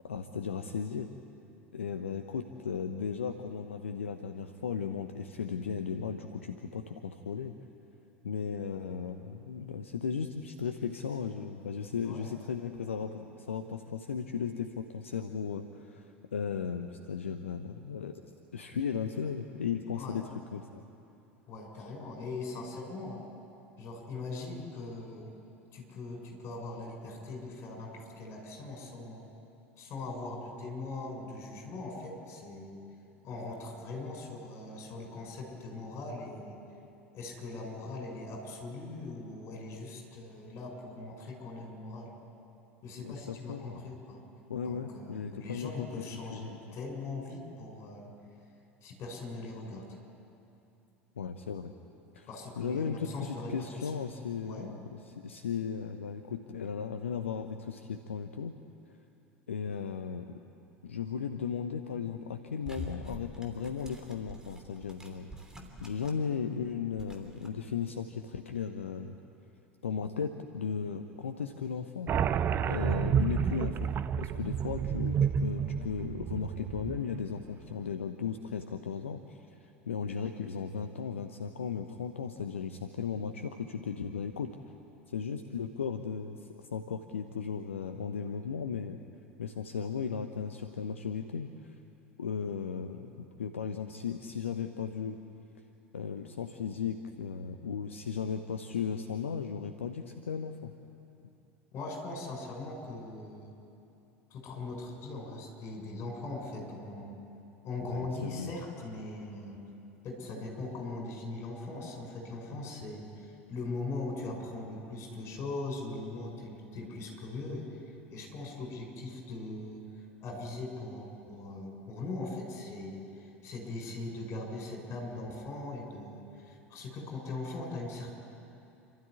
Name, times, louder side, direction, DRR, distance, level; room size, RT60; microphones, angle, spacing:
voice 1, 0.0-1.1 1.7-7.6 8.2-18.1 18.5-20.8 43.0-43.8 44.5-46.6 51.2-51.7 52.1-52.3 52.6-58.5 59.5-60.4 60.8-65.3 65.8-69.2 69.8-72.1 72.6-73.9 74.2-79.4 79.9-84.5 85.1-89.0 89.4-91.5 92.2-95.2 95.9-100.7 107.8-108.5, left 6 dB, 75° left, 7 dB, 0.9 m, -36 dB
voice 2, 21.5-23.2 23.8-25.3 25.7-29.3 29.8-32.8 33.2-36.6 37.1-42.1 42.8-44.2 44.6-48.1 48.8-49.8 52.3-54.0 54.4-54.7 101.7-103.5 104.3-107.2 107.6-109.6 110.0-117.8 118.1-119.8 120.2-123.0 123.4-128.1, left 2 dB, 40° left, 1 dB, 6.6 m, -40 dB
sound 1, 62.6-66.3 66.6-67.5, left 1 dB, 10° right, 3.1 m, -46 dB
sound 2, 72.1-77.3, right 7 dB, 30° right, 0.7 m, -30 dB
28.5 x 13.0 x 9.8 m, 2.7 s
figure-of-eight pair, 75°, 7 cm